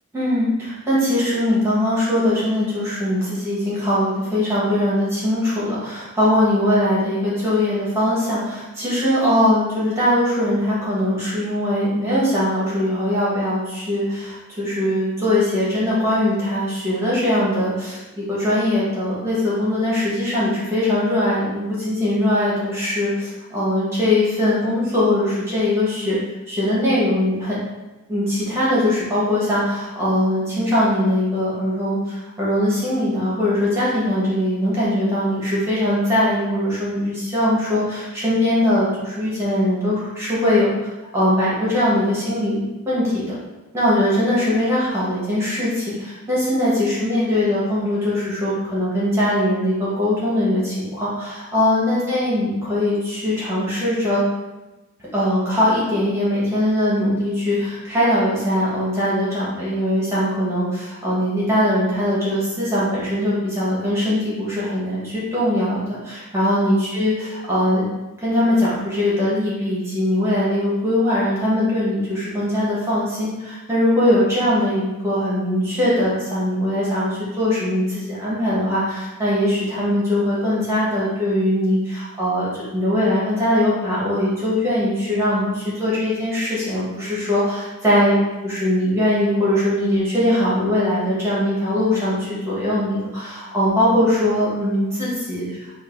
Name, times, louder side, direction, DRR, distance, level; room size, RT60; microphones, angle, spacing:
voice 1, 0.1-26.2 26.5-27.6 28.1-40.7 41.1-42.5 42.8-43.4 43.7-54.2 55.1-67.8 68.2-88.2 88.4-95.7, left 1 dB, 10° right, -9 dB, 1.3 m, -21 dB
6.4 x 2.7 x 2.6 m, 1.1 s
head